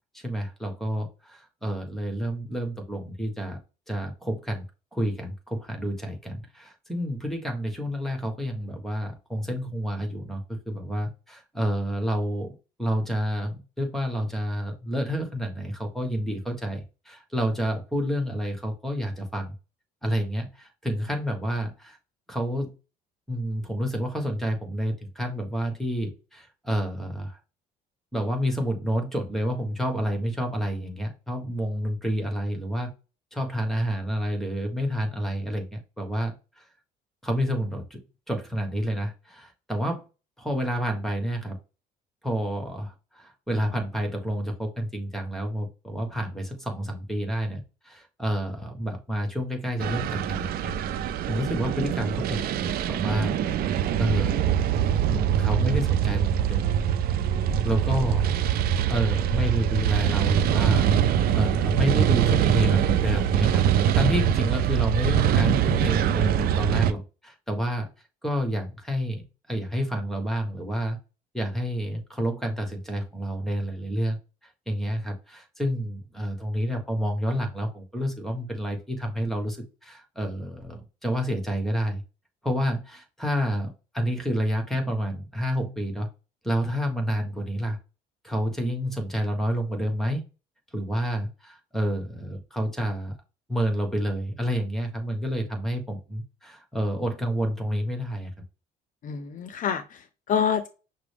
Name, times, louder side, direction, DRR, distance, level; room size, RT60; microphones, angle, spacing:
voice 1, 0.1-3.6 3.9-4.6 4.9-19.5 20.0-22.0 22.3-22.7 23.3-27.4 28.1-32.9 33.3-36.7 37.2-40.0 40.4-41.6 42.2-50.7 51.3-56.7 57.6-58.4 58.9-63.6 63.9-67.9 68.2-71.0 71.3-74.2 74.7-82.0 82.4-86.1 86.4-87.8 88.2-90.2 90.7-93.1 93.5-98.3, equal, ahead, 5 dB, 1.4 m, -29 dB
sound 1, 49.8-66.9, right 9 dB, 60° right, 0.5 m, -23 dB
voice 2, 99.0-100.7, left 7 dB, 50° left, 11 dB, 0.5 m, -27 dB
5.9 x 2.1 x 3.4 m, 0.31 s
cardioid pair, 110°, 17 cm